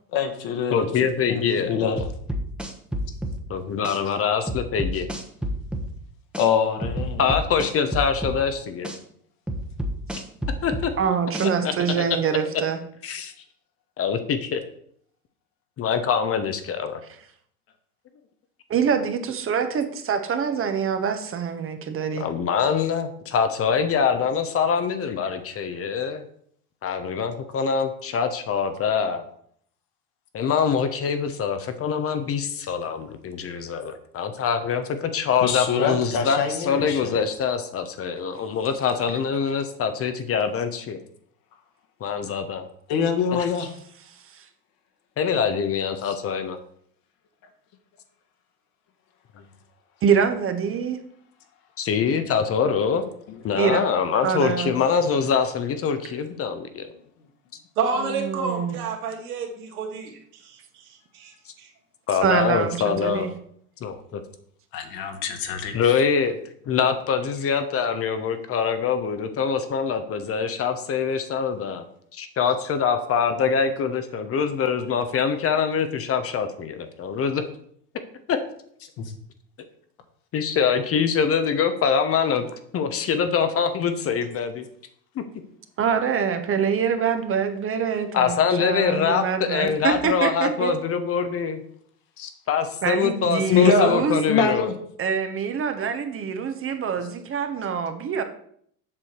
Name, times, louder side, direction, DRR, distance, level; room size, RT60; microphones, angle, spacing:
voice 1, 0.1-0.9 1.3-2.0 6.4-7.3 25.3-25.4 35.4-37.2 42.9-43.7 46.0-46.1 53.3-53.4 64.7-66.0 67.4-67.6 79.0-79.1 92.2-92.3 93.5-93.9 94.3-94.7, left 6 dB, 50° left, 5 dB, 1.5 m, -24 dB
voice 2, 0.7-2.0 3.5-5.1 7.2-8.9 10.6-10.9 11.6-12.1 13.0-13.3 14.0-14.6 15.8-17.0 22.2-26.2 26.8-29.2 30.3-41.0 42.0-42.7 43.3-43.5 45.2-46.6 51.8-53.0 53.4-56.9 62.1-63.3 63.8-64.2 65.7-66.4 66.7-71.8 72.1-77.4 78.3-78.4 80.3-82.5 82.7-84.6 85.2-85.3 88.1-91.6 92.5-94.7, left 6 dB, 30° left, 9 dB, 0.9 m, -24 dB
sound 1, 2.0-3.4 3.8-4.0 4.5-5.9 6.3-6.5 6.8-8.4 8.8-9.0 9.5-10.9 11.3-11.5, equal, ahead, 1.1 m, -29 dB
voice 3, 11.0-12.8 18.7-22.2 44.3-44.4 50.0-51.0 53.6-53.8 54.2-54.7 58.0-58.8 62.2-63.3 85.8-90.7 92.8-94.2 95.0-98.2, right 7 dB, 30° right, 8 dB, 1.0 m, -25 dB
voice 4, 57.8-60.1 60.4-60.6 61.1-61.3 61.6-61.7, right 5 dB, 70° right, 1 dB, 2.2 m, -28 dB
7.6 x 6.2 x 4.4 m, 0.64 s
hypercardioid pair, 85°, 46 cm